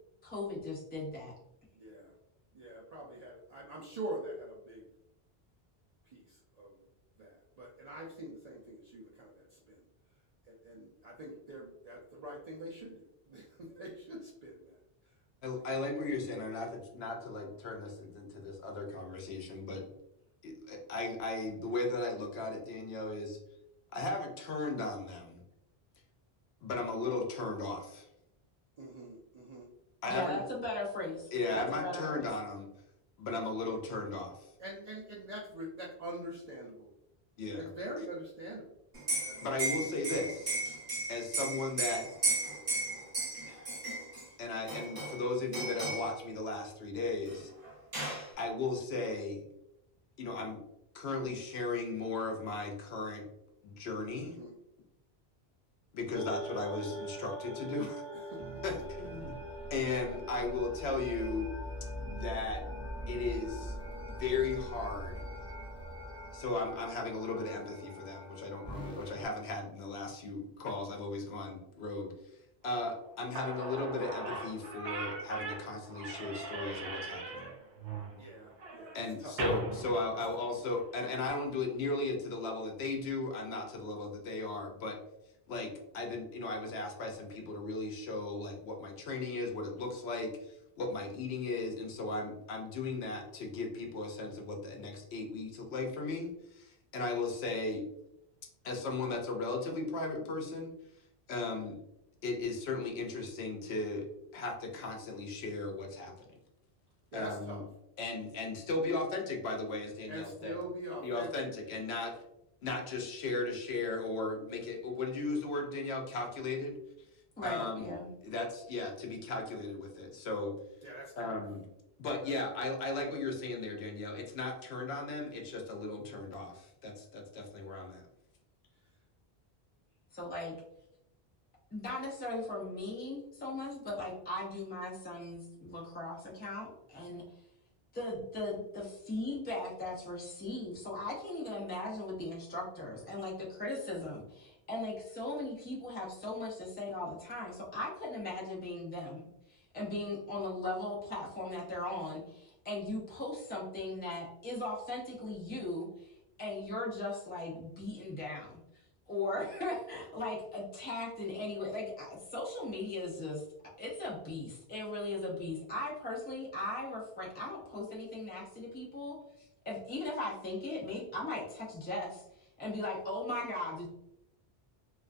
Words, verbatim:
COVID just did that. Yeah, yeah, it probably had, I'm, I'm sure that had a big piece of that. But, and I've seen the same thing as you, the kind of that spin. And, and I think they're, that's the right thing they should do. They should spin that. I, I like what you're saying, or not to, not to like turn this into this other conversation, but it, I, I, the way that I look at it, Danielle, is I haven't turned on them, but I'm a little turned off. Mm-hmm, mm-hmm. I yeah, that's a better phrase. Yeah, that's I'm not turned phrase. on them, but I'm a little turned off. And, and, and that's, that's understandable. Yeah. It's very understandable. But I will say this, as someone that, and I, and for those of you that have watched me the last three days, I will say, you know, I'm currently sharing more of my current journey because that's what I was instructed to do. And I will tell you that it is very hard. So I'm, I'm having a little bit of empathy for them, which I don't normally, which I haven't had in the last few calls. I've always gone rogue. Uh, I'm having a little bit of empathy for having to constantly share stories of what's happening. Yeah. And so, so I'll, I'll also, and, and I don't do it nearly to the level that they do. I'm not to the level that they are, but like I've been, you know, I was asked by some people to really show like what my training is, what it looks like, what my eating is, and so I'm I'm doing that to give people a sense of what the next eight weeks look like for me. And I will say, as someone that's a relatively private person, um, it is certainly interesting to have to constantly share what's happening. That's um, tough. And and still be authentic, by the way, as Danielle said. Still be authentic. Be authentic and not not just share to share or make it. What did you use the word, Danielle? Calculated. Right. Um, yeah. That's yeah to be calculated with it. So. Yeah, that's um, but yeah, I, I like what you're saying there, Danielle. It's not turned on them. It's just a little turned off. That's that's definitely where I'm at. So like, not necessarily for me so much, but like I do my son's lacrosse account and the the the feedback that's received. So I can't even imagine with the instructors and like the criticism. And like so many people have so much to say all the time. So I couldn't imagine being them and being on the level of platform that they're on and you post something that is authentically you and you're just like beaten down or like attacked in any way. Like social media is just, it's a beast. It really is a beast. I personally, I refrain, I don't post anything nasty to people. If even if I think it, maybe I might text Jess and be like, oh my God,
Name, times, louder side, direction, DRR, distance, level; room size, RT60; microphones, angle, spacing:
voice 1, 0.2-1.3 30.1-32.3 117.4-118.1 130.1-130.5 131.7-137.2 137.9-156.1 156.4-158.6 159.1-163.4 163.8-173.9, left 2 dB, 15° left, -4 dB, 0.3 m, -38 dB
voice 2, 1.7-2.1 2.5-4.9 6.1-6.8 7.2-9.8 10.5-14.8 15.5-15.6 16.0-16.2 28.8-29.7 30.2-30.4 31.5-32.1 34.6-36.9 37.6-38.7 39.2-39.4 54.2-54.6 58.2-58.5 78.1-79.4 107.1-107.6 110.1-111.3 112.0-112.1 120.8-121.1 122.2-122.3, right 1 dB, 55° right, -4 dB, 0.4 m, -44 dB
voice 3, 15.4-19.8 20.4-23.4 23.9-25.4 26.6-28.1 30.0-30.4 31.3-32.7 33.2-34.5 37.4-37.7 39.4-40.6 41.1-42.1 43.4-43.7 44.4-47.5 48.4-49.4 50.2-50.6 50.9-53.3 53.6-54.4 55.9-58.0 58.6-59.4 59.7-61.5 62.2-62.6 63.1-63.8 64.1-65.2 66.3-72.1 72.6-77.5 78.9-85.0 85.5-90.3 90.8-97.9 98.6-100.7 101.3-101.8 102.2-104.1 104.3-106.1 107.1-107.7 108.0-110.6 111.0-112.2 112.6-116.8 117.4-117.9 118.2-120.6 121.2-121.7 122.0-128.0, left 3 dB, 75° left, 2 dB, 0.8 m, -36 dB
Liquid, 38.9-44.2 44.7-45.2 45.5-46.1 47.3-47.4 47.6-48.3, right 2 dB, 35° right, 1.1 m, -35 dB
sound 1, 56.1-69.3, equal, 5° right, 0.9 m, -42 dB
Slam / Squeak, 73.0-73.1 73.3-80.8, right 3 dB, 75° right, 0.8 m, -40 dB
2.4 x 2.2 x 2.4 m, 0.83 s
omnidirectional pair, 1.1 m